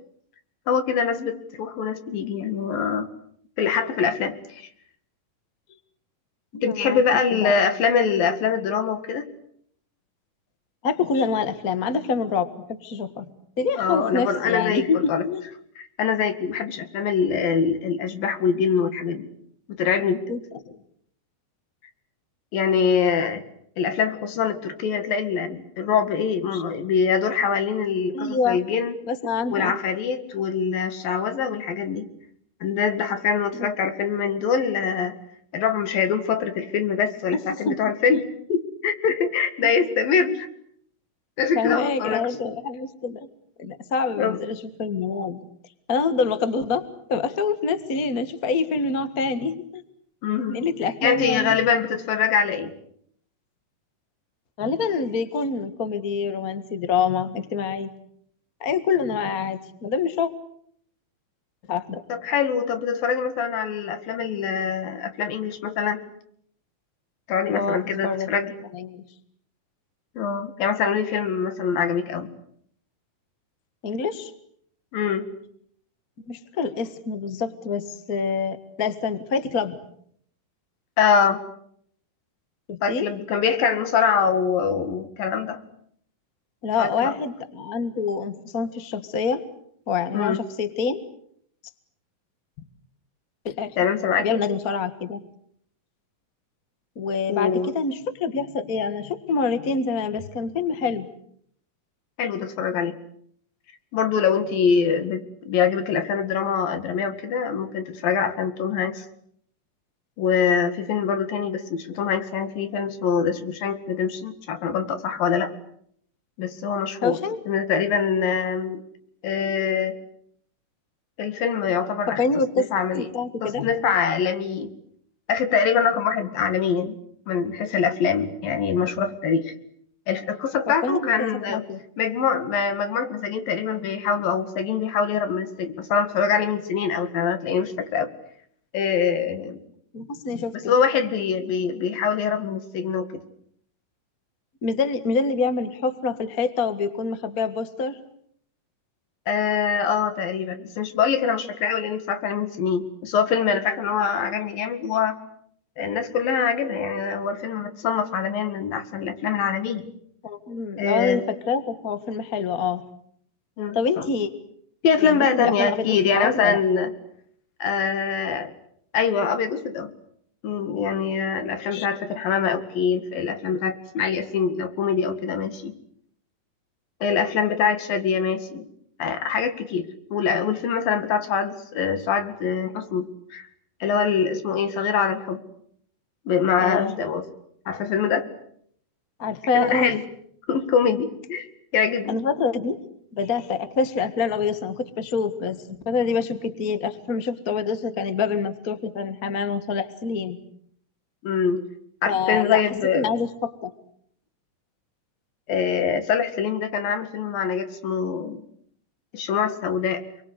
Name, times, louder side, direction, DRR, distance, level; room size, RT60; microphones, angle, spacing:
voice 1, 0.7-3.1 3.6-4.7 6.6-9.2 13.8-15.2 15.8-19.3 19.8-20.3 22.5-23.4 23.8-29.0 29.5-32.1 32.6-35.2 35.5-40.5 41.4-42.3 44.2-44.4 50.2-50.6 51.0-52.7 62.1-66.0 67.3-68.5 70.2-72.3 74.9-75.2 81.0-81.4 82.8-85.6 86.8-87.2 90.1-90.4 93.8-94.4 97.3-97.7 102.2-102.9 103.9-109.1 110.2-115.5 116.4-117.2 117.5-118.8 119.2-120.0 121.2-122.2 122.6-123.1 123.4-124.7 125.3-127.0 127.3-129.5 130.1-131.6 132.0-138.1 138.7-139.6 140.5-143.1 149.3-155.2 155.8-159.9 160.8-161.2 163.6-164.1 164.8-166.9 167.6-168.5 168.9-169.9 170.4-175.7 177.0-178.6 179.0-183.0 183.3-183.5 183.8-185.4 186.3-187.2 187.7-188.3 189.5-190.0 190.5-192.2 201.2-201.6 202.0-203.1 205.5-208.4 209.1-210.0, left 7 dB, 85° left, 10 dB, 3.8 m, -24 dB
voice 2, 6.5-7.0 7.3-7.5 10.8-13.3 13.6-15.4 20.3-20.4 20.6-20.8 26.5-26.6 28.1-28.6 29.1-29.7 33.5-33.7 37.3-37.8 38.1-38.2 39.6-39.7 41.5-43.3 43.6-45.4 45.9-46.8 47.1-49.8 50.5-51.6 54.6-57.9 58.6-60.3 61.7-62.0 67.5-68.3 68.7-69.0 73.8-74.3 76.3-79.8 82.7-83.1 86.6-89.4 89.9-91.0 93.4-93.7 94.2-95.2 96.9-101.1 117.0-117.4 122.1-122.7 123.0-123.7 130.8-131.0 131.5-131.8 139.9-140.7 144.6-148.0 160.2-162.8 163.7-164.3 165.0-166.6 171.7-171.9 186.6-187.0 189.2-189.9 192.1-192.8 193.1-200.4 202.0-202.6 202.9-203.7, left 5 dB, 35° left, 11 dB, 1.5 m, -26 dB
28.5 x 23.5 x 8.2 m, 0.67 s
omnidirectional pair, 3.9 m